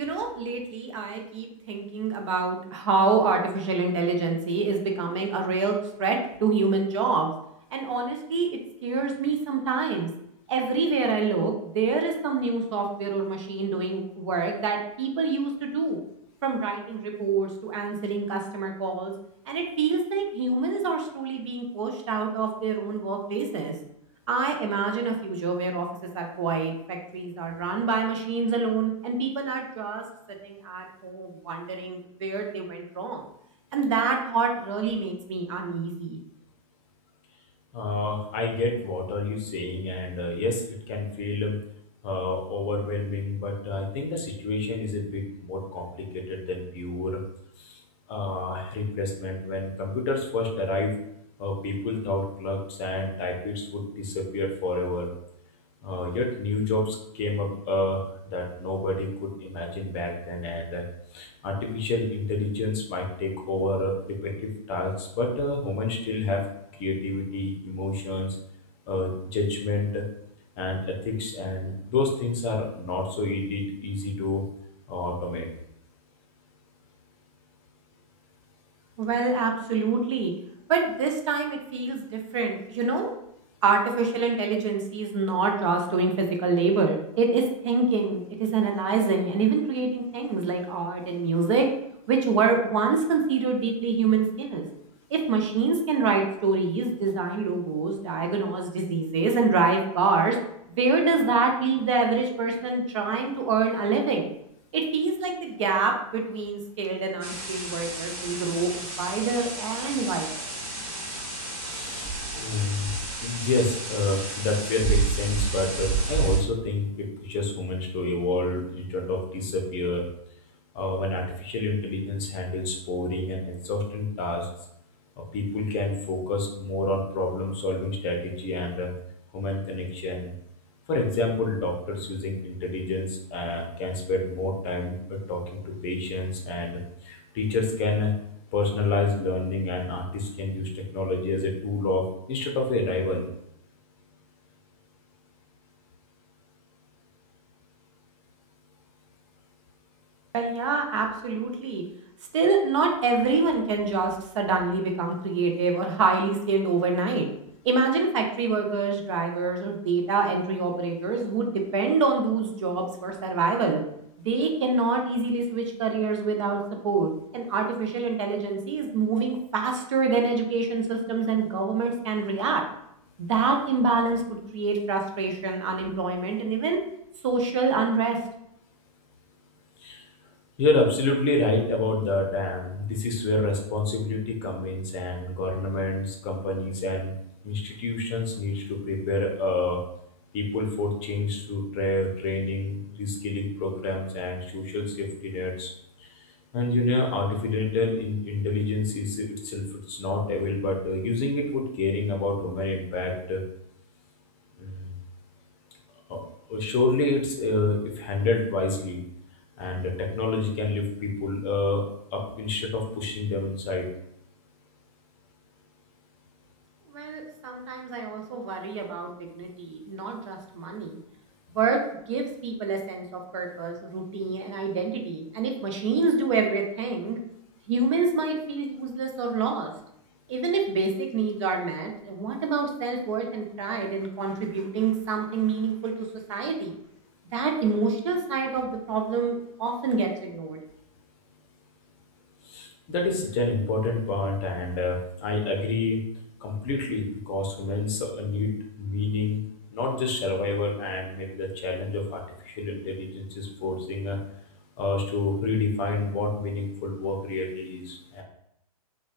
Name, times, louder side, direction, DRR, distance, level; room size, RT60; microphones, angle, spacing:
voice 1, 0.0-7.3 7.7-8.5 8.8-10.1 10.5-16.0 16.4-19.1 19.5-23.7 24.3-25.9 26.1-30.0 30.4-33.2 33.7-36.2 79.0-80.3 80.7-83.1 83.6-91.7 92.1-94.7 95.1-100.4 100.8-104.3 104.7-110.4 150.3-151.8 152.3-157.3 157.6-163.8 164.2-172.6 173.2-174.2 174.5-176.8 177.2-178.2 216.9-221.0 221.5-221.8 222.1-227.2 227.7-229.7 230.3-236.8 237.3-240.6, right 4 dB, 55° right, 3 dB, 0.5 m, -26 dB
voice 2, 37.7-40.6 40.9-41.6 42.0-47.2 47.6-47.8 48.1-50.9 51.4-55.1 55.8-58.0 58.3-60.8 61.1-66.4 66.8-68.4 68.9-70.0 70.6-74.4 74.9-75.5 111.7-112.1 112.3-112.9 113.2-120.0 120.7-124.5 125.3-128.9 129.3-130.3 130.9-136.8 137.0-138.1 138.5-142.0 142.3-143.2 179.8-180.0 180.6-187.1 187.4-189.8 190.3-195.7 196.0-196.1 196.5-203.4 204.6-204.9 206.1-206.2 206.5-209.0 209.6-211.8 212.1-213.8 242.5-246.0 246.4-248.5 248.8-249.4 249.7-254.2 254.8-258.2, left 3 dB, 30° left, 2 dB, 0.6 m, -28 dB
sound 1, 107.2-116.4, right 4 dB, 10° right, 1.0 m, -30 dB
3.0 x 2.2 x 2.6 m, 0.77 s
figure-of-eight pair, 115°, 19 cm